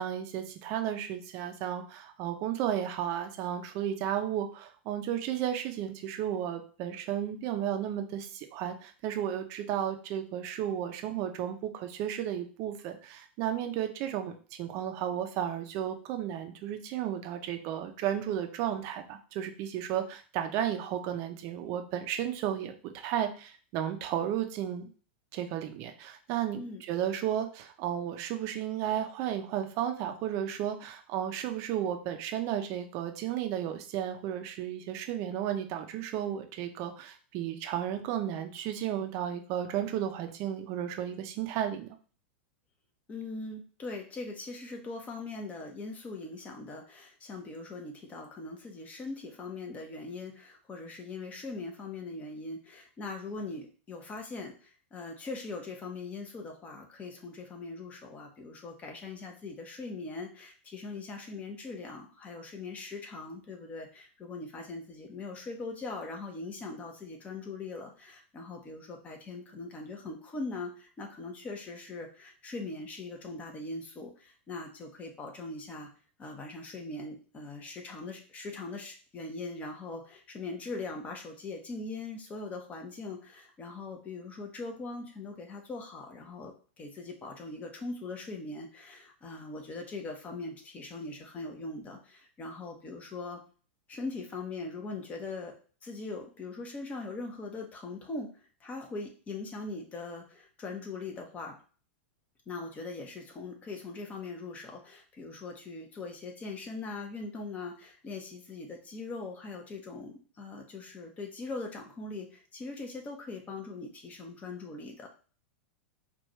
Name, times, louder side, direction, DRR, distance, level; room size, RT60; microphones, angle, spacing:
voice 1, 0.0-24.8 25.3-41.9, right 10 dB, 45° right, 5 dB, 0.7 m, -33 dB
voice 2, 43.1-75.9 76.2-93.4 93.9-95.5 95.8-98.3 98.6-101.6 102.5-115.1, left 3 dB, 25° left, 2 dB, 1.1 m, -41 dB
4.8 x 2.6 x 3.2 m, 0.39 s
hypercardioid pair, 120°, 6 cm